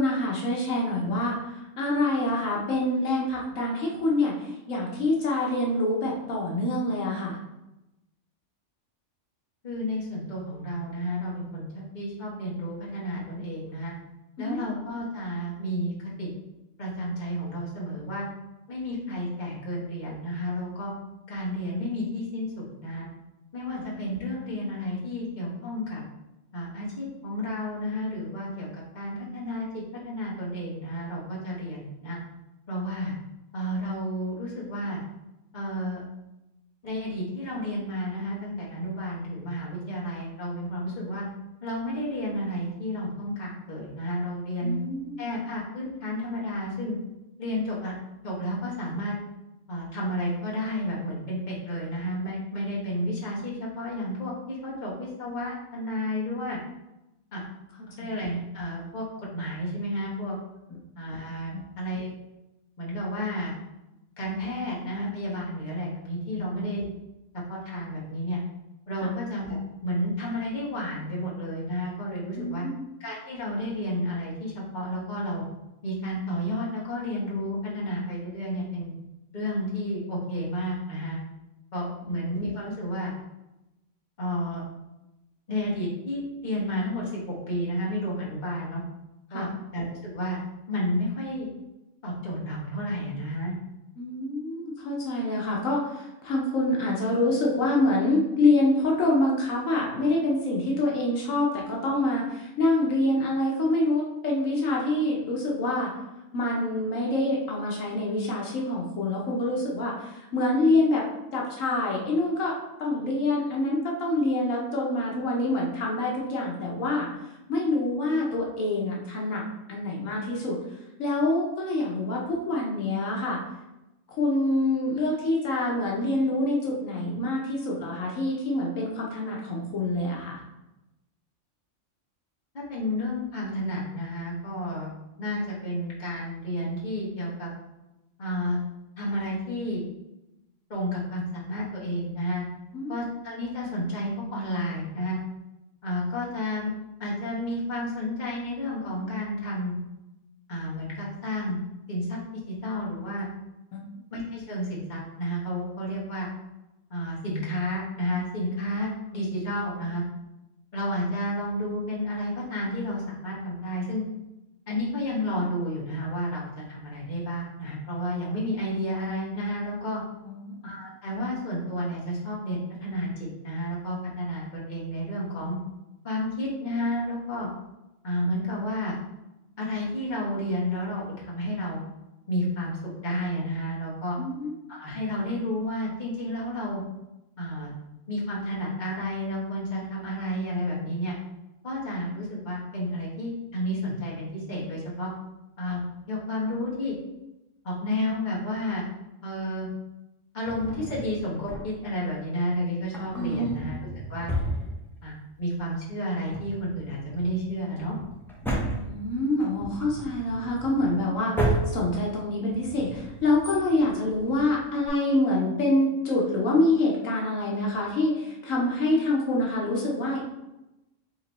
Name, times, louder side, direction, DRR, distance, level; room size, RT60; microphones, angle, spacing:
voice 1, 0.0-7.4 14.4-14.7 23.7-23.8 44.6-45.2 58.0-58.1 60.7-60.8 61.5-61.6 66.5-66.6 72.4-72.9 82.0-82.2 89.3-89.5 94.0-105.9 106.3-111.0 111.3-112.5 112.8-117.1 117.5-119.4 119.7-120.6 121.0-123.4 124.1-130.4 142.7-142.9 153.7-153.9 170.3-170.5 184.2-184.5 203.1-203.6 208.7-220.2, left 2 dB, 85° left, -2 dB, 1.2 m, -26 dB
voice 2, 9.6-13.9 14.4-16.3 16.8-18.3 18.7-20.9 21.3-23.0 23.5-26.0 26.5-32.2 32.7-33.1 33.5-35.0 35.5-36.0 36.8-41.3 41.6-44.8 45.2-46.9 47.4-47.9 48.2-49.2 49.7-56.6 57.3-57.4 58.0-59.0 59.3-60.4 61.0-62.1 62.8-63.5 64.2-66.8 67.5-68.4 68.9-69.6 69.8-72.6 73.0-75.4 75.8-78.9 79.3-81.2 81.7-83.1 84.2-84.6 85.5-88.8 89.3-89.5 89.7-90.4 90.7-91.5 92.0-93.5 132.5-134.9 135.2-137.5 138.2-138.6 139.0-139.8 140.7-142.4 142.9-145.2 145.8-146.7 147.0-149.7 150.5-151.6 151.9-152.2 152.5-153.3 154.1-156.3 156.9-160.0 160.7-164.0 164.7-170.0 170.6-175.6 176.0-177.5 178.0-179.0 179.6-181.8 182.3-182.8 183.0-184.2 184.7-186.8 187.4-187.7 188.1-191.2 191.6-195.1 195.6-195.8 196.1-196.9 197.6-198.8 199.2-199.7 200.3-203.8 204.1-204.3 205.0-208.0, equal, 40° left, -6 dB, 1.4 m, -31 dB
Drawer open or close, 200.5-202.0 202.8-205.3 205.6-205.7 206.1-214.9, right 1 dB, ahead, 0.6 m, -33 dB
4.3 x 3.0 x 4.1 m, 0.95 s
omnidirectional pair, 1.3 m